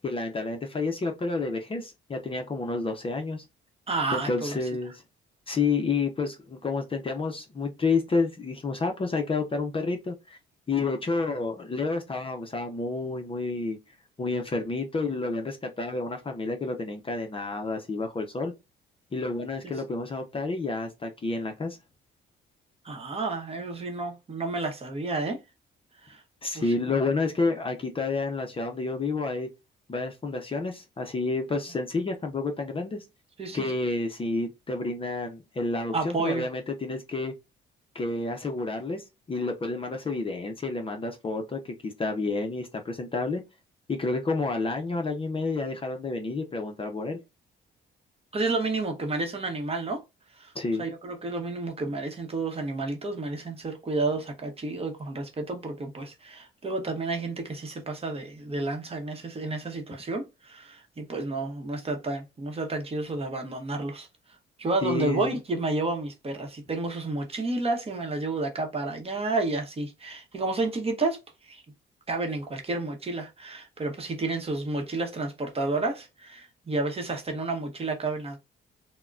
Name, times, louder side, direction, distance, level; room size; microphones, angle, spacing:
voice 1, 0.0-3.4 4.1-4.9 5.5-10.4 10.7-13.8 14.2-18.5 19.1-21.8 26.4-29.5 29.9-33.1 33.5-37.3 37.9-43.4 43.9-47.2 50.5-50.8 64.8-65.4, left 3 dB, 25° left, 0.6 m, -30 dB
voice 2, 3.9-4.5 19.6-19.7 22.8-25.4 26.0-26.2 26.5-26.7 33.4-33.7 35.9-36.5 48.3-50.0 50.4-50.5 50.8-64.1 64.6-71.2 71.4-71.6 72.1-78.4, right 3 dB, 30° right, 0.9 m, -31 dB
3.6 x 2.1 x 2.3 m
cardioid pair, 90°, 20 cm